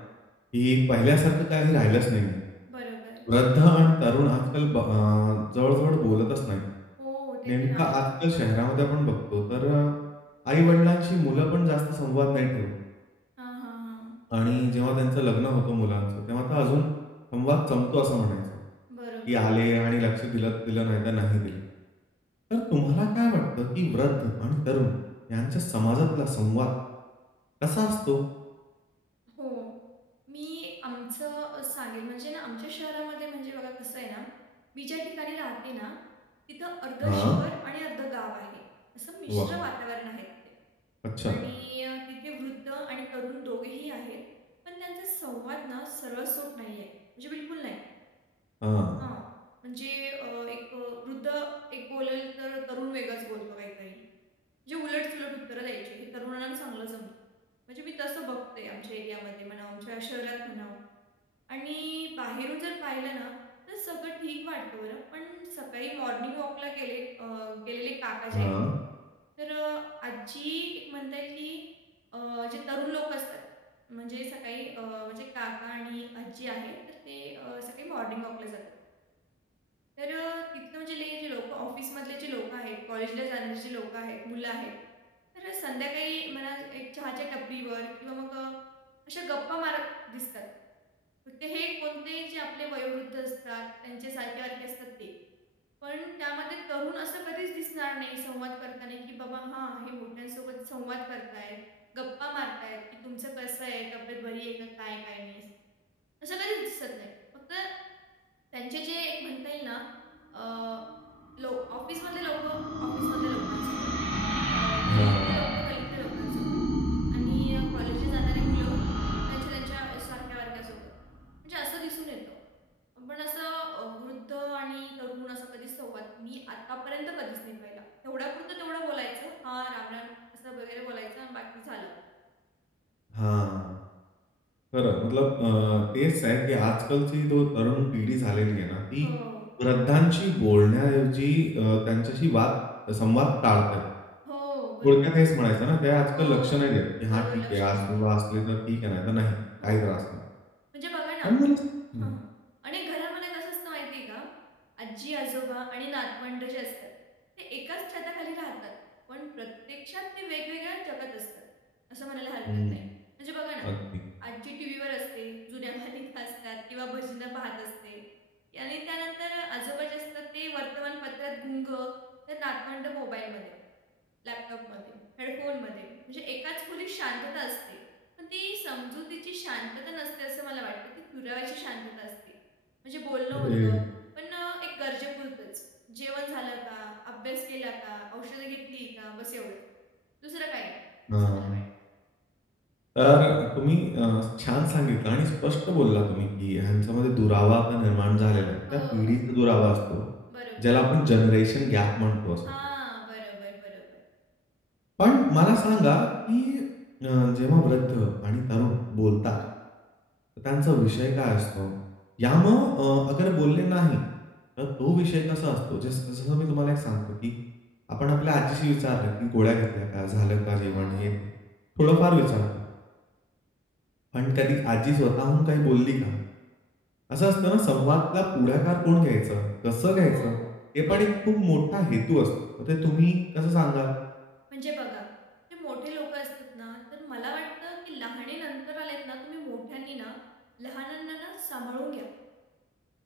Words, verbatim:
की पहिल्यासारखं काही राहिलंच नाहीये. वृद्ध आणि तरुण आजकाल ब अ, जवळ-जवळ बोलतच नाहीत. हो, ते तर नेमकं आहेच. आजकाल शहरामध्ये आपण बघतो, तर अ, आई-वडिलांशी मुलं पण जास्त संवाद नाही ठेवत. हां, हां, हां. आणि जेव्हा त्यांचं लग्न होतं मुलांचं, तेव्हा तर अजून संवाद संपतो असं म्हणायचं, की बरोबर. आले आणि लक्ष दिलं दिलं नाही तर नाही दिलं. तर तुम्हाला काय वाटतं, की वृद्ध आणि तरुण यांच्या समाजातला संवाद कसा असतो? हो. मी आमचं अ, सांगेल म्हणजे ना, आमच्या शहरामध्ये म्हणजे बघा कसं आहे ना, मी ज्या ठिकाणी राहते ना, तिथं अर्धं हां. शहर आणि अर्धं गाव आहे. असं वाह! मिश्र वातावरण आहे तिथे. अच्छा. आणि अ, तिथे वृद्ध आणि तरुण दोघेही आहेत. पण त्यांचा संवाद ना सरळसोट नाहीये. म्हणजे बिलकुल नाही. हां. हां. म्हणजे अ, एक अ, वृद्ध एक बोलेल तर तरुण वेगळंच बोलतो काहीतरी. म्हणजे उलट-सुलट उत्तरं द्यायची. हे तरुणांना चांगलं जमतं. म्हणजे मी तसं बघते आमच्या एरियामध्ये म्हणा, आमच्या शहरात म्हणा. आणि बाहेरून जर पाहिलं ना, तर सगळं ठीक वाटतं बरं. पण सकाळी मॉर्निंग वॉकला गेले अ, गेलेले काका जे आहेत, हां. तर अ, आजी एक म्हणता येईल की अ, जे तरुण लोक असतात, म्हणजे सकाळी अ, म्हणजे काका आणि आजी आहेत, तर ते अ, सकाळी मॉर्निंग वॉकला जातात. तर अ, तिथलं म्हणजे ले जे लोकं ऑफिसमधले जे लोकं आहेत, कॉलेजला जाणारी जी लोकं आहेत, मुलं आहेत, तर संध्याकाळी म्हणा एक चहाच्या टपरीवर किंवा मग अ, अशा गप्पा मारत दिसतात. फक्त हे कोणते जे आपले वयोवृद्ध असतात, त्यांचे सारखे-वारखे असतात ते. पण त्यामध्ये तरुण असं कधीच दिसणार नाही संवाद करताना, की बाबा हां, हे मोठ्यांसोबत संवाद करतायत, गप्पा मारतायत, की तुमचं कसं आहे, तब्येत बरी आहे का काय, काय नाही असं. असं कधीच दिसत नाही. फक्त त्यांचे जे एक म्हणता येईल ना, अ, लो ऑफिसमधले लोकं ऑफिसमधल्या लोकांसोबत, अ, गल्लीतली लोकं गल्लीतल्या लोकांसोबत आणि अ, कॉलेजला जाणारी मुलं त्यांच्या त्यांच्या सारख्या-वारक्यासोबत. म्हणजे असं दिसून येतं. पण असं अ, वृद्ध आणि तरुण असा कधीच संवाद मी आतापर्यंत कधीच नाही पाहिला. तेवढ्यापुरतं तेवढं बोलायचं, हां, राम-राम असं वगैरे बोलायचं आणि बाकी झालं. हां. खरं मतलब अ, तेच आहे, की आजकालची जो तरुण पिढी झालेली आहे ना, ती हो. वृद्धांशी बोलण्याऐवजी अ, त्यांच्याशी वाद संवाद टाळतायत. हो, थोडक्यात बरोबर. हेच म्हणायचं ना, ते आजकाल लक्ष हो, नाही देत, की हां, बरोबर. ठीक आहे. लक्ष आज नाही देत. असले तर ठीक आहे, नाही तर नाही. काही हो. त्रास नाही. म्हणजे बघा ना, पण मला हं. हां, हां. आणि घरामध्ये कसं असतं माहिती आहे का? आजी-आजोबा आणि नातवंड जे असतात, ते एकाच छताखाली राहतात. पण प्रत्यक्षात ते वेगवेगळ्या जगात असतात, असं म्हणायला हरकत हं. नाही. म्हणजे बघा ना, अगदी. आजी टीव्हीवर असते, जुन्या मालिका असतात किंवा भजनं पाहत असते आणि त्यानंतर आजोबा जे असतात ते वर्तमानपत्रात गुंग, तर नातवंड मोबाईलमध्ये. लॅपटॉपमध्ये, हेडफोनमध्ये. म्हणजे एकाच खोलीत शांतता असते. पण ती समजुतीची शांतता नसते असं मला वाटतं. ती पुराव्याची शांतता असते. म्हणजे बोलणं होतं, अरे! पण अ, एक गरजेपुरतंच. जेवण झालं का? अभ्यास केला का? औषधं घेतली का? बस एवढंच. दुसरं काही नाही, असं मला हां. वाटतं. तर तुम्ही अ, छान सांगितलं आणि स्पष्ट बोलला तुम्ही, की ह्यांच्यामध्ये दुरावा आता निर्माण झालेला आहे. त्या हो, पिढीचा दुरावा असतो, बरोबर. ज्याला आपण जनरेशन गॅप म्हणतो असं. हां, बरोबर, बरोबर. पण मला सांगा, की अ, जेव्हा वृद्ध आणि तरुण बोलतात, हां. तर त्यांचा विषय काय असतो? या मग अ, अगर बोलले नाही, तर तो विषय कसा असतो? जसं जसं मी तुम्हाला एक सांगतो, की आपण आपल्या आजीशी विचारलं, की "गोळ्या घेतल्या का? झालं का जेवण?" हे हो, ते. थोडंफार विचारतो. पण कधी आजी स्वतःहून काही बोलली का? असं असतं ना, संवादाला पुढाकार कोण घ्यायचं? कसं घ्यायचं? हो, हे पण एक बरोबर. खूप मोठा हेतू असतो. मग ते तुम्ही कसं सांगाल? म्हणजे बघा, जे मोठे लोकं असतात ना, तर मला वाटतं, की लहाने नंतर आलेत ना, तुम्ही मोठ्यांनी ना, लहानांना ना सांभाळून घ्या.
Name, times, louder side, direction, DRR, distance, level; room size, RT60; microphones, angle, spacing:
voice 1, 0.5-2.4 3.3-6.6 7.5-10.0 10.4-12.7 14.3-16.9 17.3-18.4 19.3-21.6 22.5-24.9 25.3-26.7 27.6-28.2 37.0-37.4 39.3-39.5 41.2-41.4 48.6-49.0 68.3-68.7 114.9-115.4 133.1-133.8 134.7-139.1 139.6-142.5 142.9-143.8 144.8-147.2 147.5-149.4 149.6-150.0 151.2-151.6 151.9-152.1 162.5-162.8 163.6-163.7 183.4-183.8 191.1-191.6 193.0-200.0 200.6-202.4 205.0-206.6 207.0-209.4 210.4-211.7 212.2-214.0 214.6-217.3 217.9-221.1 221.8-222.5 224.1-226.2 227.1-230.3 230.7-232.3 232.6-233.9, left 1 dB, 40° left, 1 dB, 0.5 m, -23 dB
voice 2, 2.7-3.2 7.0-8.0 13.4-14.2 18.9-19.6 29.4-29.7 30.3-34.3 34.7-36.0 36.5-38.6 38.9-40.3 41.3-44.2 44.7-46.9 47.2-47.8 49.0-49.2 49.6-54.0 54.7-57.1 57.7-60.8 61.5-63.3 63.7-68.5 69.4-71.6 72.1-73.4 73.9-76.8 77.1-78.6 80.0-84.7 85.3-88.6 89.1-90.4 91.4-95.1 95.8-101.6 101.9-105.4 106.2-107.1 107.5-107.7 108.5-109.8 110.3-110.8 111.4-113.9 114.5-116.6 117.1-118.8 119.3-120.9 121.4-122.3 123.0-130.1 130.4-131.9 139.0-139.5 144.2-145.1 146.1-146.6 147.1-148.0 149.6-150.0 150.7-151.3 151.9-152.3 152.6-154.3 154.8-156.9 157.4-158.7 159.1-161.3 161.9-162.8 163.2-163.7 164.2-168.0 168.5-171.9 172.3-173.5 174.2-177.8 178.2-182.1 182.8-183.8 184.2-185.5 185.9-189.6 190.2-190.8 191.1-191.6 198.7-199.1 200.3-200.8 202.4-204.0 209.3-209.5 220.6-221.2 229.9-230.5 230.8-231.2 234.5-235.1 235.5-240.2 240.6-242.0, right 2 dB, 80° right, 1 dB, 0.7 m, -37 dB
sound 1, 111.4-121.0, equal, 40° right, 0.9 m, -30 dB
6.5 x 2.9 x 2.3 m, 1.2 s
head